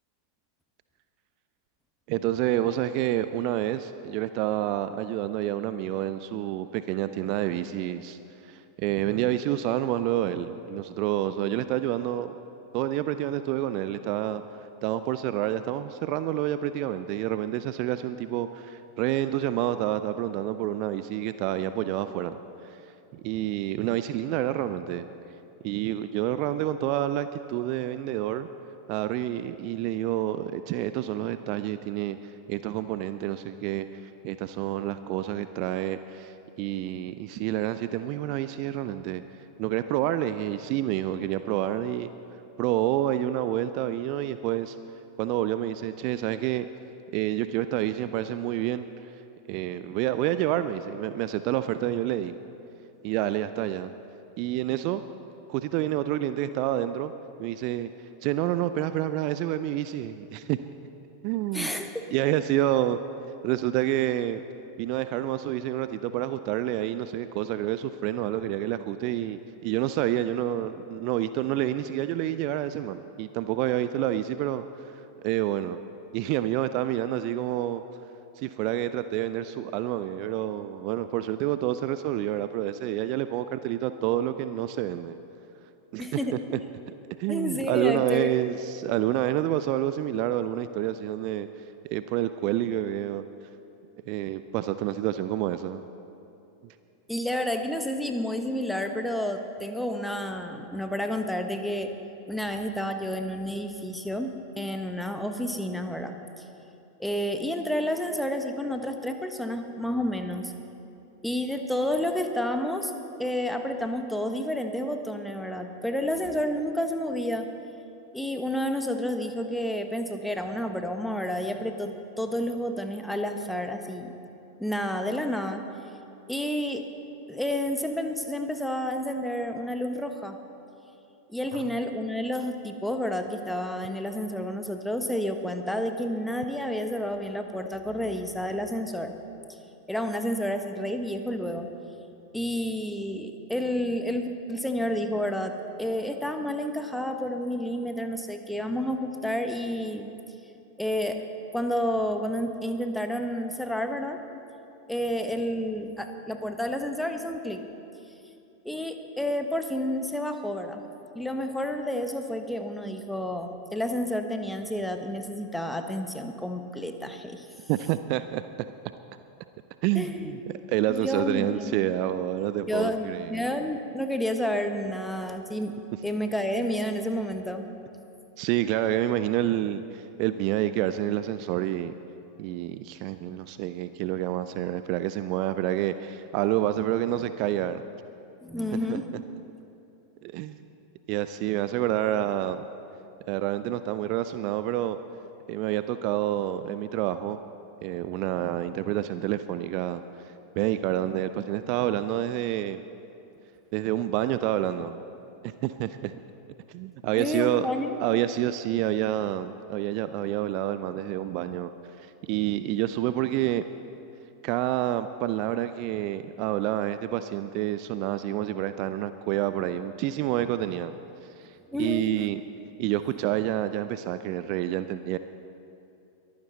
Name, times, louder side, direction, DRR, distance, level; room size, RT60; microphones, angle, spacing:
voice 1, 2.1-8.2 8.4-12.3 12.7-14.4 14.8-22.4 23.1-25.1 25.6-28.5 28.9-33.9 34.2-39.2 39.6-42.1 42.6-44.8 45.2-46.7 47.1-49.1 49.5-52.4 53.0-53.9 54.4-55.0 55.5-57.1 57.4-57.9 58.2-60.6 61.2-61.7 62.1-63.0 63.4-64.4 64.8-74.6 74.9-75.8 76.1-77.8 78.4-85.2 85.9-86.1 86.5-86.6 87.2-91.5 91.9-93.2 94.1-95.8 167.7-168.4 169.8-170.4 170.7-173.5 178.4-181.9 182.4-187.8 188.9-189.0 190.2-190.6 191.1-192.7 193.3-195.0 195.5-197.4 197.8-202.8 203.7-205.0 205.4-206.1 206.7-207.7 208.0-211.7 212.0-213.6 214.4-221.0 221.4-222.4 222.8-225.2, right 13 dB, 45° right, 12 dB, 0.5 m, -28 dB
voice 2, 61.5-62.1 86.0-86.4 87.3-88.3 97.1-101.9 102.3-106.4 107.0-110.5 111.2-112.9 113.2-117.5 118.1-124.1 124.6-125.7 126.3-126.9 127.3-130.4 131.3-139.2 139.9-141.7 142.3-150.1 150.8-151.2 151.5-154.2 154.9-157.6 158.6-160.8 161.1-167.5 169.9-170.3 170.9-171.9 172.7-175.8 176.0-177.7 188.4-189.2 207.2-207.9 221.7-222.1, equal, ahead, 6 dB, 1.2 m, -30 dB
22.5 x 15.0 x 4.0 m, 2.8 s
figure-of-eight pair, 90°, 0 cm